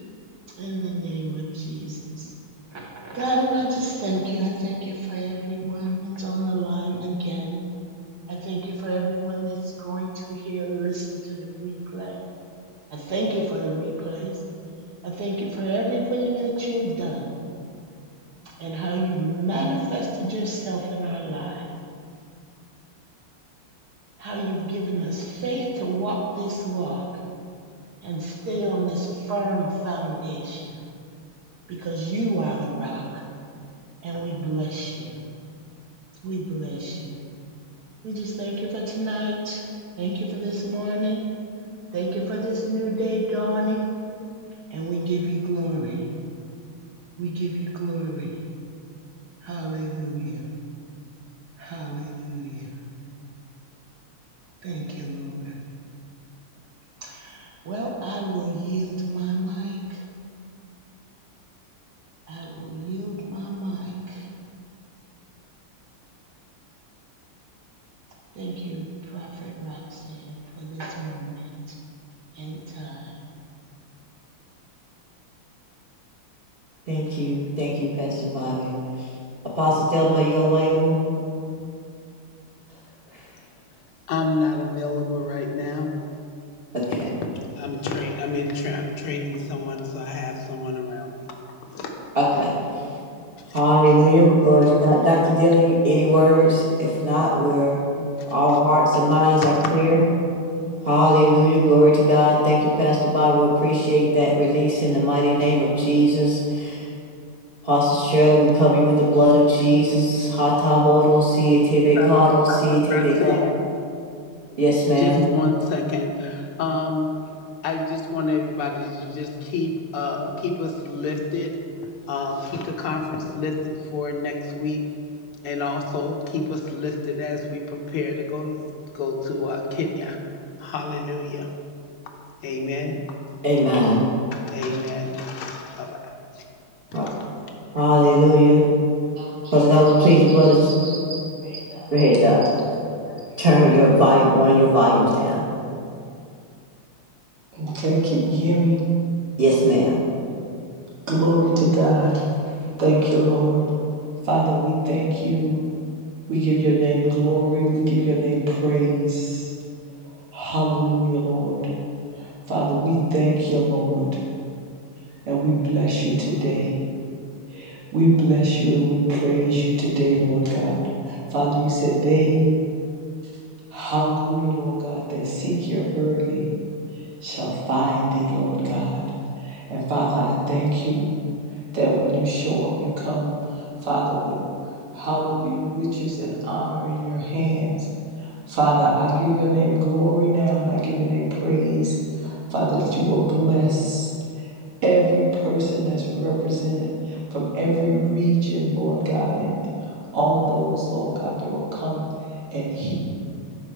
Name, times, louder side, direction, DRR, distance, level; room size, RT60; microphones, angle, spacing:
voice 1, 0.6-2.3 2.7-7.6 8.3-12.2 12.9-14.4 15.0-17.3 18.4-21.7 24.2-27.2 28.0-30.8 31.7-33.2 34.0-35.2 36.2-37.2 38.0-39.7 40.0-41.2 41.9-43.9 44.7-46.1 47.2-48.4 49.4-50.4 51.6-52.7 54.6-55.6 57.0-60.0 62.3-64.3 68.3-71.8 72.3-73.2, right 2 dB, 60° right, -1 dB, 1.1 m, -29 dB
voice 2, 76.9-78.7 79.6-81.0 86.7-86.8 92.1-92.5 93.5-97.8 98.3-100.0 100.8-106.8 107.6-113.4 114.6-115.2 133.4-134.0 136.9-137.1 137.7-138.6 139.5-140.7 141.9-142.4 143.4-145.4 149.4-150.0, equal, 40° right, -5 dB, 0.8 m, -18 dB
voice 3, 84.1-85.9 86.9-87.3 87.6-91.3 91.7-91.9 93.5-93.6 98.2-98.3 99.4-99.7 112.0-112.1 112.5-113.6 114.9-117.2 117.6-121.6 122.1-124.9 125.4-128.6 128.9-130.2 130.6-131.5 132.4-133.0 134.3-136.4 136.9-137.3, left 3 dB, 90° left, 2 dB, 1.7 m, -28 dB
voice 4, 139.2-142.1 142.4-142.5 143.1-143.2 147.5-148.8 151.1-155.6 156.3-159.5 160.0-161.6 162.1-164.1 165.3-166.7 167.5-172.5 173.7-176.5 176.9-179.0 179.4-181.1 181.4-184.4 184.9-187.9 188.2-194.1 194.4-194.5 194.8-199.5 199.8-202.0 202.5-202.9, right 1 dB, 90° right, -5 dB, 2.5 m, -22 dB
7.8 x 5.4 x 4.6 m, 2.4 s
omnidirectional pair, 2.4 m